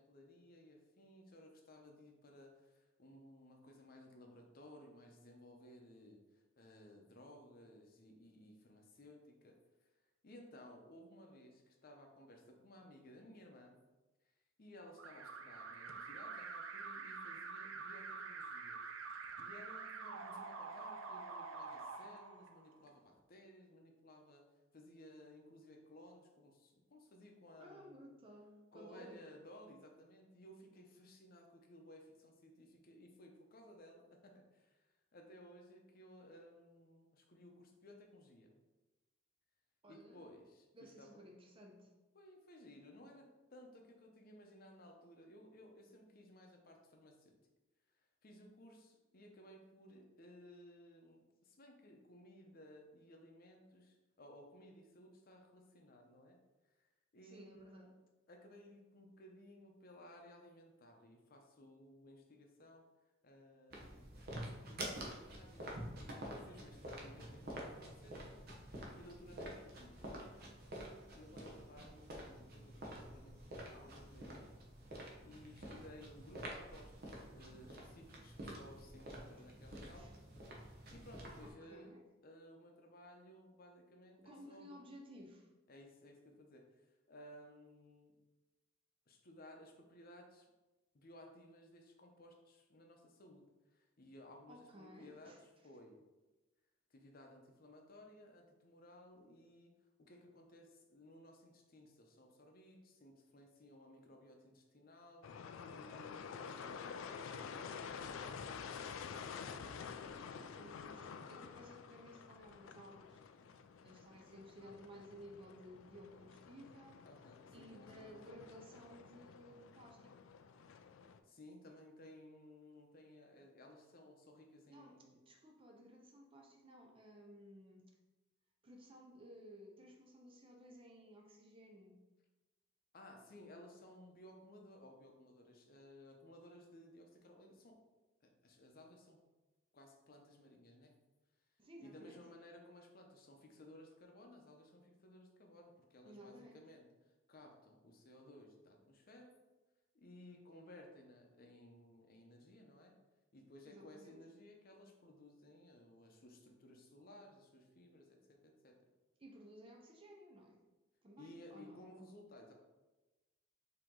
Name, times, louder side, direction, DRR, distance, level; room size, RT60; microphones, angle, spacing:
voice 1, 0.0-9.6 10.2-13.8 14.6-18.8 19.4-24.5 24.7-28.0 28.7-34.9 35.1-38.6 39.9-41.1 42.1-47.3 48.0-56.4 56.8-56.9 57.1-57.9 58.3-62.8 63.2-70.2 71.1-74.5 74.9-80.3 80.9-82.0 82.2-84.9 85.7-88.1 89.1-90.5 90.9-95.4 95.6-96.0 96.9-99.7 100.0-105.3 105.7-109.6 117.0-118.5 121.2-125.1 132.9-137.8 138.2-139.2 139.7-140.9 141.8-146.9 147.3-149.4 149.9-152.9 153.3-158.8 161.2-162.5, left 1 dB, 45° left, 2 dB, 0.7 m, -59 dB
Alarm, 15.0-22.9, right 4 dB, 80° right, 0.4 m, -47 dB
voice 2, 27.6-29.2 39.8-40.2 40.7-41.9 57.2-57.9 79.4-79.5 80.0-80.1 81.4-82.0 84.2-85.5 94.5-95.4 110.3-113.2 113.8-117.0 117.5-120.2 124.7-128.0 128.6-132.0 141.6-142.2 146.0-146.7 153.6-154.2 159.2-160.6 161.0-161.8, equal, 25° right, 2 dB, 0.5 m, -57 dB
sound 1, 63.7-81.5, right 1 dB, 50° right, 0.8 m, -49 dB
sound 2, 105.2-121.2, left 6 dB, 75° left, 0.3 m, -50 dB
4.8 x 2.9 x 3.7 m, 1.1 s
head